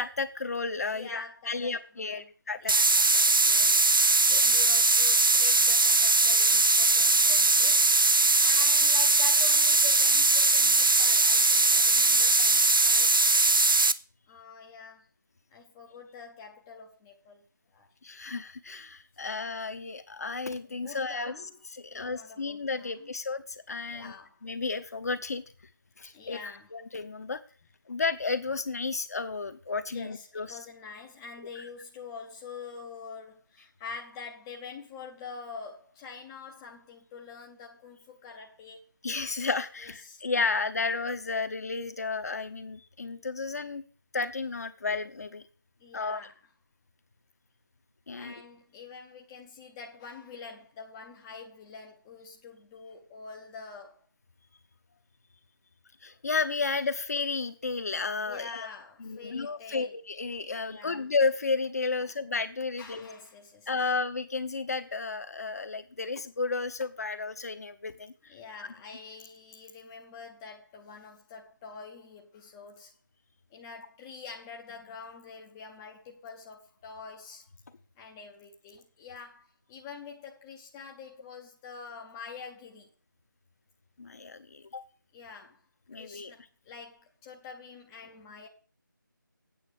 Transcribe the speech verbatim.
Kathak role. Uh, Yeah, yeah, Ali Kathak role. played Kathak. Yeah, Kathak role. And we also spread the Kathakali importance also. And like that only they went for the Nepal. I think I remember the Nepal. Uh, yeah, I forgot the capital of Nepal. Yeah. Uh, yeah, I think so. I've, Bhutan. se- I've It's not a seen that Bhutan. episodes and Yeah, maybe I forgot it. If I yeah. don't remember, but it was nice uh, watching Yes, it was those. a nice, and they used to also have that they went for the China or something to learn the kung fu karate. Yes, Yes, yeah, that was uh, released. Uh, I mean, in two thousand thirteen or twelve, maybe. Uh, yeah, and and even we can see that one villain, the one high villain who used to do all the yeah, we had a fairy tale. Uh, yeah no fairy tale. fairy, uh, Yeah, good uh, fairy tale also, bad fairy tales. yes, yes, yes, yes. Uh, we can see that uh, uh, like there is good also, bad also in everything. Yeah, I remember that one of the toy episodes. In a tree under the ground, there will be a multiples of toys and everything. Yeah, even with the Krishna, it was the Mayagiri. Mayagiri, Yeah, maybe. Krishna, like Chota Bheem and Maya.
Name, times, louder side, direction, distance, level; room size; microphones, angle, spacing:
voice 1, 0.0-2.7 4.3-4.4 18.0-21.3 21.7-24.1 24.4-25.4 26.0-27.4 27.9-30.6 31.6-31.7 39.0-43.8 44.1-45.4 45.9-46.2 48.1-48.4 56.0-58.7 59.0-63.1 63.7-68.3 84.0-84.8 85.9-86.3, left 4 dB, 50° left, 1.0 m, -32 dB
voice 2, 0.9-2.3 2.6-3.8 4.3-13.1 14.3-15.1 15.5-17.4 17.7-17.9 20.7-21.6 21.9-23.1 23.9-24.4 26.1-26.7 29.9-38.8 39.8-40.2 45.8-46.3 48.2-54.0 58.2-59.9 60.6-61.1 62.8-63.7 68.3-72.9 73.5-77.4 78.0-82.9 85.1-85.6 86.0-88.5, left 5 dB, 10° left, 0.6 m, -46 dB
sound 1, 2.7-13.9, right 3 dB, 80° right, 0.7 m, -21 dB
8.9 x 5.6 x 8.1 m
figure-of-eight pair, 160°, 11 cm